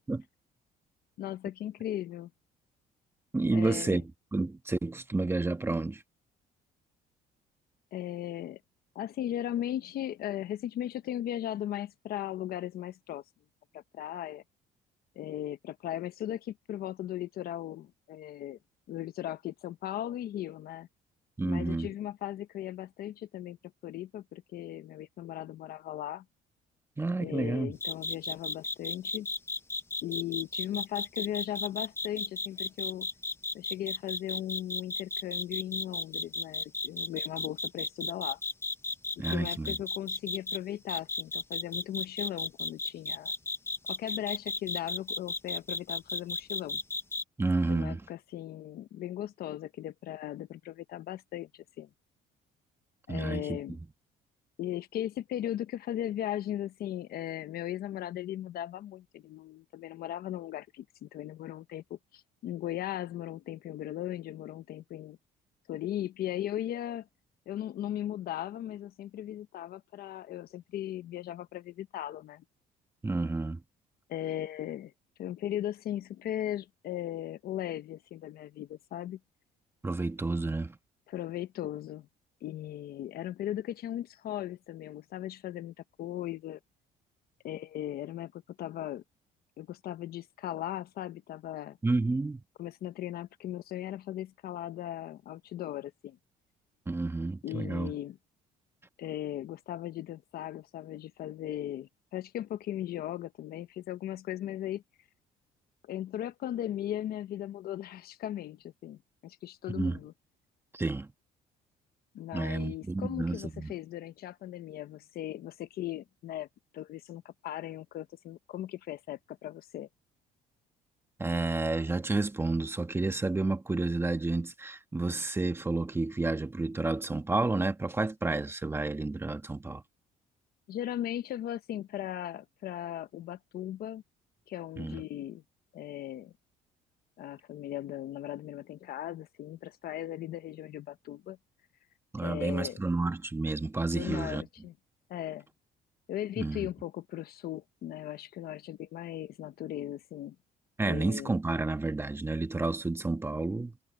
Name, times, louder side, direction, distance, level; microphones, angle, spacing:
voice 1, 1.2-2.3 3.5-4.0 7.9-8.6 8.9-13.2 13.7-14.4 15.2-18.6 18.9-20.9 21.4-23.6 23.8-26.2 27.2-29.3 30.0-33.1 33.5-38.4 39.2-43.3 43.9-46.8 47.7-51.9 53.1-53.8 54.6-65.2 65.7-67.1 67.5-72.4 74.1-74.9 75.2-79.2 81.1-82.1 82.4-86.6 87.4-89.0 89.6-91.8 92.6-96.2 97.4-98.2 99.0-104.8 105.8-110.1 112.1-116.5 116.7-119.9 130.7-134.0 134.5-135.4 135.7-136.3 137.2-141.4 142.2-142.8 143.9-144.7 145.1-145.4 146.1-150.3 150.8-151.3, left 12 dB, 65° left, 1.1 m, -37 dB
voice 2, 3.3-6.0 21.4-21.9 27.0-27.7 39.2-39.8 47.4-48.0 53.1-53.6 73.0-73.6 79.8-80.8 91.8-92.4 96.9-97.9 109.7-110.0 110.7-111.1 112.3-113.7 121.2-129.8 134.8-135.0 142.1-144.4 146.4-146.7 150.8-153.7, right 3 dB, 15° right, 1.5 m, -30 dB
sound 1, 27.8-40.6 40.9-47.2, left 3 dB, 15° left, 0.9 m, -34 dB
cardioid pair, 110°, 17 cm